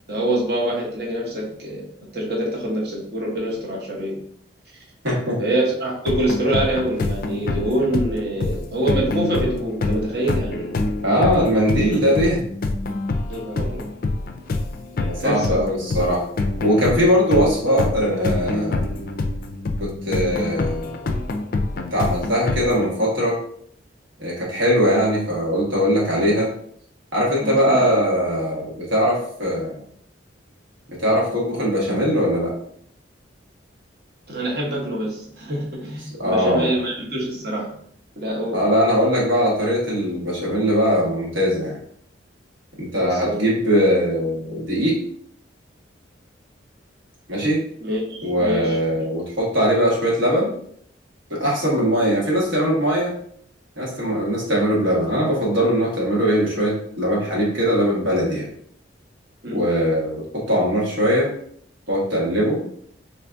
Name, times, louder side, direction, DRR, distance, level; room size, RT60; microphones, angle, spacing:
voice 1, 0.1-1.8 2.1-4.2 5.4-10.7 13.3-13.8 15.2-15.6 27.4-27.9 34.3-37.7 38.2-38.6 43.0-43.4 47.8-48.8 59.4-59.6, right 1 dB, 55° right, -3 dB, 1.0 m, -25 dB
voice 2, 5.0-5.4 11.0-12.5 15.0-16.2 16.6-18.8 19.8-21.0 21.9-23.4 24.2-26.5 27.1-29.8 30.9-32.5 36.2-36.7 38.5-41.8 42.8-45.0 47.3-47.6 48.2-50.5 51.3-53.1 53.8-58.5 59.5-60.2 60.5-61.3 61.9-62.6, equal, 80° right, -4 dB, 1.4 m, -20 dB
sound 1, 6.1-22.9, left 2 dB, 45° left, 0.4 m, -26 dB
3.5 x 3.1 x 2.5 m, 0.65 s
head